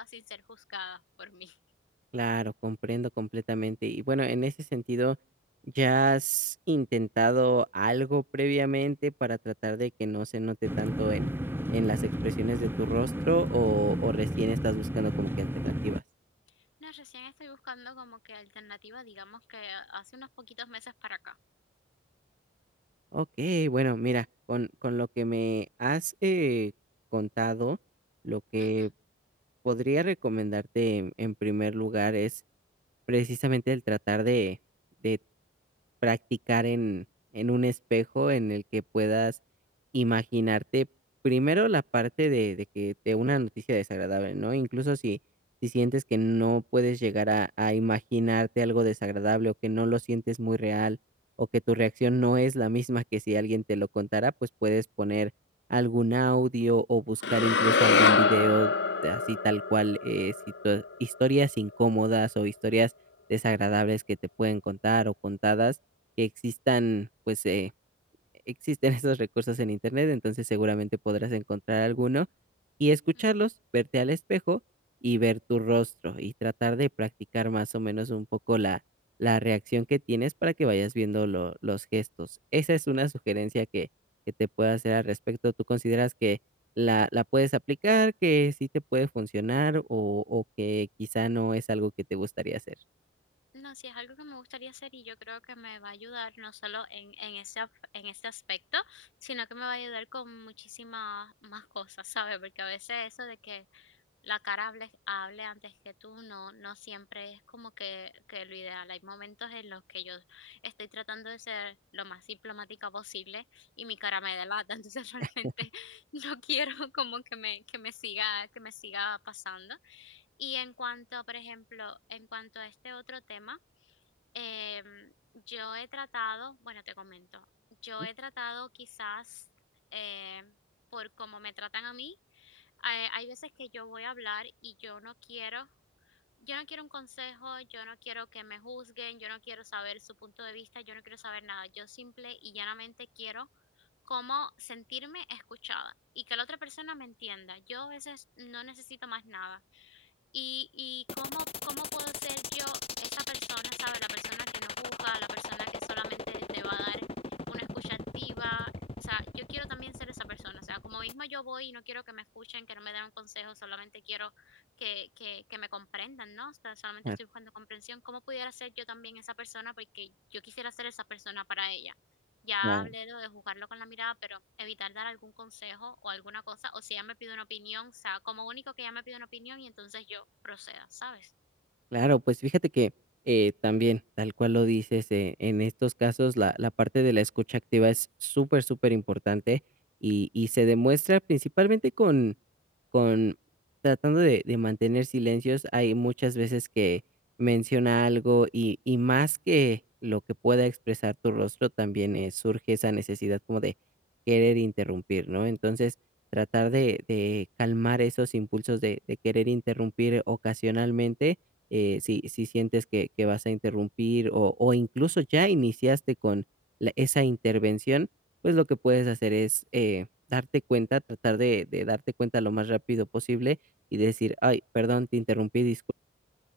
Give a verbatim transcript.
sin ser juzgada por mí. Claro, comprendo completamente. Y bueno, en ese sentido, ¿ya has intentado algo previamente para tratar de que no se note tanto en en las expresiones de tu rostro o o recién estás buscando como que alternativas? No, recién estoy buscando como que alternativa, digamos que hace unos poquitos meses para acá. Okey, bueno, mira, con con lo que me has, eh, contado, lo Ujú, que podría recomendarte en en primer lugar es precisamente el tratar de de practicar en en un espejo en el que puedas imaginarte primero la parte de de que de una noticia desagradable, ¿no? Incluso si si sientes que no puedes llegar a a imaginarte algo desagradable o que no lo sientes muy real, o que tu reacción no es la misma que si alguien te lo contara, pues puedes poner algún audio o buscar incluso algún video de así tal cual, eh, situa historias incómodas o historias desagradables que te pueden contar o contadas que existan, pues, eh, existen esos recursos en Internet, entonces seguramente podrás encontrar alguno y ujú, escucharlos, verte al espejo y ver tu rostro y tratar de practicar más o menos un poco la, la reacción que tienes para que vayas viendo lo- los gestos. Esa es una sugerencia que, que te puedo hacer al respecto. ¿Tú consideras que la, la puedes aplicar, que sí te puede funcionar o, o que quizá no es algo que te gustaría hacer? no, sí es algo que me gustaría hacer y yo creo que me va a ayudar no solo en, en ese, af- en ese aspecto, sino que me va a ayudar con muchísimas más cosas, ¿sabes? Porque a veces eso de que la cara hable, hable antes que tú no, no siempre es como que, que lo ideal. Hay momentos en los que yo estoy tratando de ser lo más diplomática posible y mi cara me delata, entonces realmente no quiero como que me, que me siga, que me siga pasando. Y en cuanto, por ejemplo, en cuanto a este otro tema, em, yo he tratado, bueno, te comento, yo he tratado quizás eh, por cómo me tratan a mí, eh, hay veces que yo voy a hablar y yo no quiero, yo no quiero un consejo, yo no quiero que me juzguen, yo no quiero saber su punto de vista, yo no quiero saber nada, yo simple y llanamente quiero como sentirme escuchada y que la otra persona me entienda. Yo a veces no necesito más nada. Y y cómo cómo puedo ser yo esa persona, ¿sabes? La persona que no juzga, la persona que solamente te va a dar una escucha activa. O sea, yo quiero también ser esa persona. O sea, como mismo yo voy y no quiero que me escuchen, que no me den un consejo, solamente quiero que que que me comprendan, ¿no? O sea, solamente estoy buscando comprensión. ¿Cómo pudiera ser yo también esa persona? Porque yo quisiera ser esa persona para ella. Ya Claro. hablé lo de juzgarlo con la mirada, pero evitar dar algún consejo o alguna cosa, o si ella me pide una opinión, o sea, como único que ella me pide una opinión y entonces yo proceda, ¿sabes? Claro, pues fíjate que, eh, también, tal cual lo dices, eh, en estos casos la la parte de la escucha activa es súper, súper importante y y se demuestra principalmente con con tratando de de mantener silencios. Hay muchas veces que menciona algo y y más que lo que pueda expresar tu rostro, también, eh, surge esa necesidad como de querer interrumpir, ¿no? Entonces, tratar de de calmar esos impulsos de de querer interrumpir ocasionalmente, eh, si si sientes que que vas a interrumpir o o incluso ya iniciaste con la esa intervención, pues, lo que puedes hacer es, eh, darte cuenta, tratar de de darte cuenta lo más rápido posible y decir: "Ay, perdón, te interrumpí, disculpa".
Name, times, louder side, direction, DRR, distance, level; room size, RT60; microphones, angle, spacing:
voice 1, 0.0-1.6 16.8-21.4 28.6-28.9 93.5-97.7 97.9-104.0 104.2-123.6 124.3-127.4 127.8-129.4 129.9-130.5 130.9-135.7 136.4-143.5 144.1-150.1 150.3-157.0 157.5-158.7 159.0-171.9 172.4-181.3, left 6 dB, 90° left, 2.2 m, -40 dB
voice 2, 2.1-5.2 5.7-11.3 11.7-12.0 12.2-16.0 23.1-26.7 27.1-27.8 28.2-28.9 29.6-32.3 33.1-34.6 35.0-35.2 36.0-36.2 36.5-37.0 37.3-39.3 39.9-40.9 41.2-45.2 45.6-51.0 51.4-54.3 54.6-55.3 55.7-58.7 59.0-60.3 60.6-62.9 63.3-65.7 66.2-67.7 68.5-72.3 72.8-74.6 75.0-78.8 79.2-83.9 84.4-86.4 86.8-92.7 167.0-167.2 172.6-172.8 181.9-182.9 183.3-189.6 190.0-192.3 192.9-193.3 193.8-197.0 197.4-203.7 204.3-205.9 206.3-211.3 211.7-216.4 216.8-218.1 218.4-223.6 223.9-225.9, right 2 dB, 45° right, 1.3 m, -26 dB
sound 1, 10.6-16.0, equal, 10° right, 2.0 m, -32 dB
sound 2, 57.2-61.4, left 4 dB, 65° left, 1.1 m, -25 dB
sound 3, 151.1-161.1, left 4 dB, 30° left, 1.2 m, -38 dB
open air
head